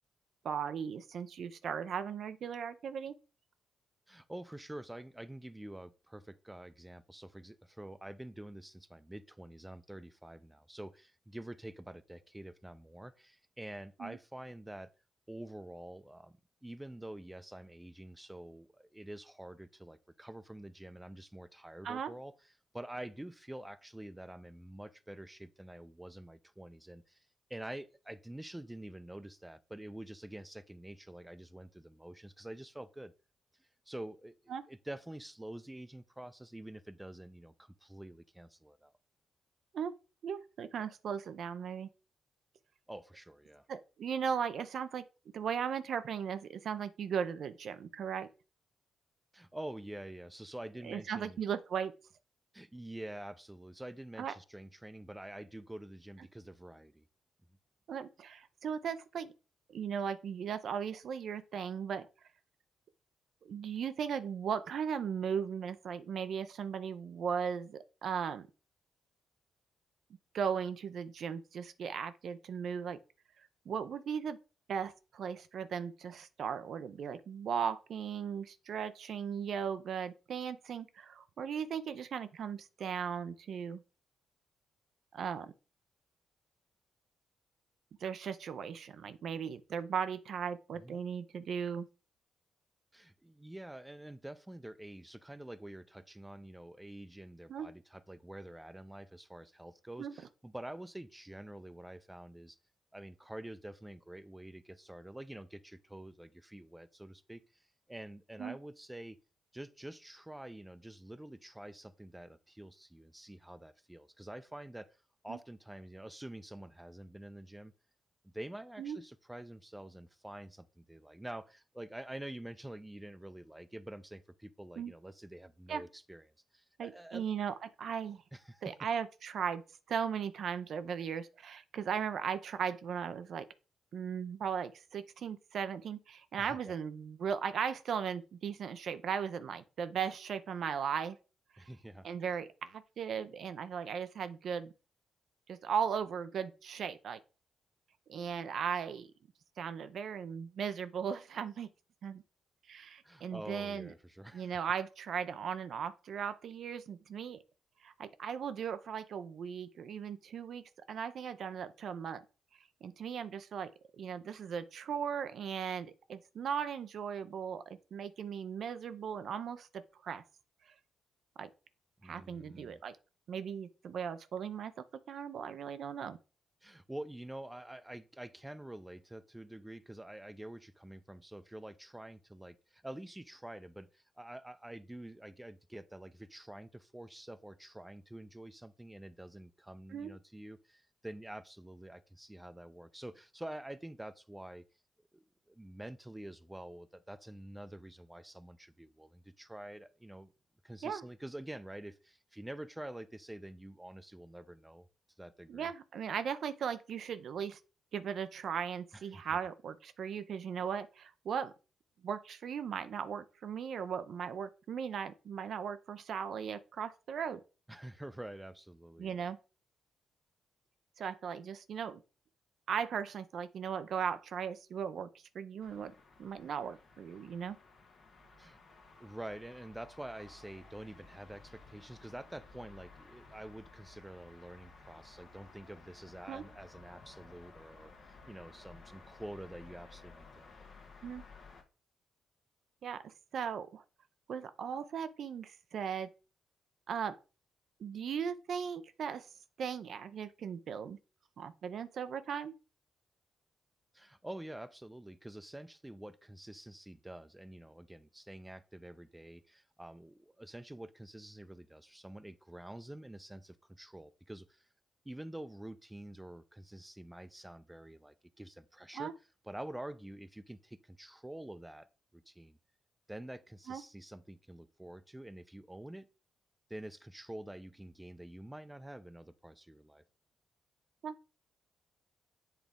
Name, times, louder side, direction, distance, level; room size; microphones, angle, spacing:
voice 1, 0.4-3.2 14.0-14.2 21.8-22.1 34.5-34.6 39.7-39.9 40.2-41.9 43.7-45.0 45.3-48.3 50.8-51.9 54.2-54.3 57.9-59.3 59.7-62.1 63.4-68.5 70.3-73.0 73.7-74.4 74.7-83.8 85.1-85.5 88.0-91.9 97.5-97.7 100.0-100.1 108.4-108.6 115.3-115.4 118.8-119.0 124.8-124.9 125.7-125.8 126.8-128.2 128.6-129.6 129.9-133.5 133.9-141.2 142.0-144.7 145.5-147.2 148.1-149.1 149.6-151.7 152.0-152.2 152.7-153.9 154.3-157.4 157.8-162.2 162.8-170.2 171.4-171.5 172.0-172.9 173.3-174.7 175.1-176.2 189.9-190.1 200.8-201.0 205.5-207.6 207.9-211.5 212.0-217.4 219.0-219.4 221.0-222.0 222.7-225.1 225.3-225.9 226.2-227.6 236.3-236.4 241.0-241.2 242.8-243.8 244.3-246.1 246.9-247.2 247.8-249.3 249.6-251.0 251.4-252.5 268.9-269.1 273.7-273.8 281.0-281.1, right 7 dB, 65° right, 0.5 m, -37 dB
voice 2, 4.1-14.9 15.3-22.3 22.7-33.1 33.6-38.9 42.9-43.7 49.3-51.4 52.5-57.1 90.7-91.0 92.9-102.6 102.9-107.6 107.9-109.2 109.5-115.0 115.2-117.7 118.2-126.3 126.5-127.3 128.3-128.7 136.4-136.7 141.6-142.1 153.0-154.6 172.0-172.8 176.6-194.6 195.1-200.3 200.6-204.9 205.2-205.7 208.9-209.4 217.7-219.3 228.4-228.6 229.0-240.6 253.9-264.7 265.0-269.1 269.4-271.9 272.1-272.6 273.1-276.1 276.7-280.0, right 1 dB, 10° right, 0.6 m, -47 dB
sound 1, 225.6-241.6, left 4 dB, 60° left, 1.3 m, -56 dB
8.1 x 3.4 x 3.6 m
hypercardioid pair, 40°, 0 cm